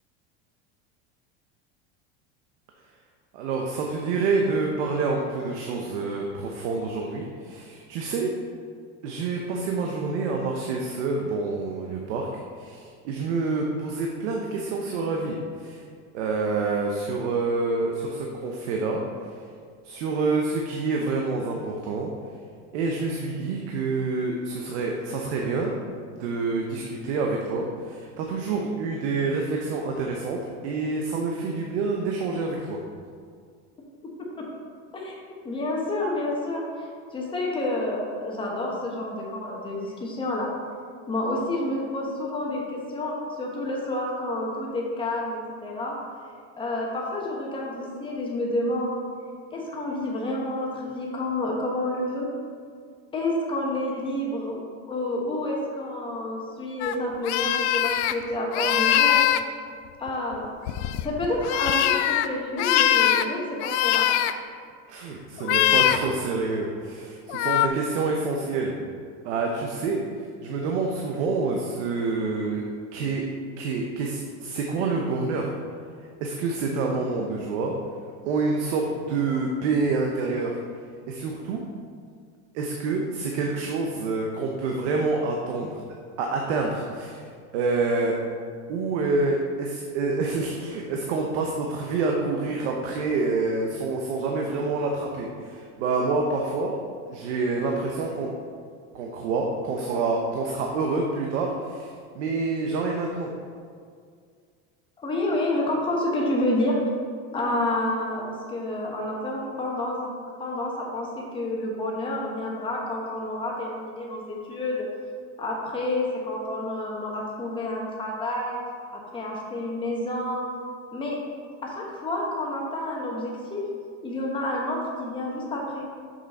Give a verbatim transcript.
Alors, ça te dirait de parler un peu de choses euh, profondes aujourd'hui. Tu sais, j'ai passé ma journée à marcher seul dans le parc et je me posais plein de questions sur la vie, euh, sur, euh, sur ce qu'on fait là, sur euh, ce qui est vraiment important. Et je me suis dit que ce serait, ça serait bien de discuter avec toi. Tu as toujours eu des réflexions intéressantes et ça me fait du bien d'échanger avec toi. Bien sûr, bien sûr. Tu sais que j'adore ce genre de, con- de discussion-là. Moi aussi, je me pose souvent des questions, surtout le soir quand tout est calme, et cetera. Euh, parfois, je regarde le ciel et je me demande, est-ce qu'on vit vraiment notre vie comme, comme on le veut? Est-ce qu'on est libre ou, ou est-ce qu'on suit simplement ce que la société attend de nous? Ah, c'est peut-être un peu trop sérieux, mais je ne sais pas cela. Ce n'est pas trop sérieux. Ce sont des questions essentielles. Ah, tu sais, je me demande souvent euh, ce qu'est, qu'est- qu'est- c'est quoi le bonheur? Est-ce que c'est un moment de joie ou une sorte de paix intérieure? Et surtout, est-ce que c'est quelque chose euh, qu'on peut vraiment attendre, à atteindre? Euh, ou euh, est-ce euh, est-ce qu'on passe notre vie à courir après euh, sans, sans jamais vraiment l'attraper? Bah, moi, parfois, j'ai l'impression qu'on qu'on croit qu'on sera, qu'on sera heureux plus tard, mais jamais maintenant. Oui, oui, je comprends ce que tu veux dire. Ah, parce que on a vraiment tendance, tendance à penser que le bonheur viendra quand on aura terminé nos études. Après, c'est quand on, euh, on aura trouvé un travail, après acheter une maison. Mais à chaque fois qu'on atteint un objectif, il y en a un autre qui vient juste après.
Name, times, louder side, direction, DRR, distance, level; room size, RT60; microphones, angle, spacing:
voice 1, 3.3-8.4 9.0-15.8 16.1-19.0 19.8-22.1 22.7-25.8 26.2-32.8 64.9-68.7 69.2-70.0 70.4-72.6 72.9-73.3 73.6-75.5 76.2-77.7 78.2-80.6 81.1-81.6 82.5-85.7 86.2-87.3 87.5-88.2 88.7-96.8 97.1-98.3 98.9-103.3, right 3 dB, 85° right, 0 dB, 1.0 m, -27 dB
voice 2, 35.4-40.5 41.1-46.0 46.6-49.0 49.5-52.3 53.1-54.6 54.9-59.2 60.0-60.5 61.0-64.2 105.0-106.8 107.3-110.1 110.4-114.9 115.4-118.6 118.9-120.4 120.9-121.2 121.6-123.7 124.0-125.9, left 1 dB, 15° left, -2 dB, 1.1 m, -29 dB
sound 1, 56.8-56.9 57.2-58.1 58.5-59.4 60.1-62.3 62.6-63.2 63.6-64.3 65.4-66.0 67.3-67.7, left 12 dB, 80° left, 0.5 m, -22 dB
6.7 x 6.1 x 4.2 m, 2.1 s
supercardioid pair, 165°, 35 cm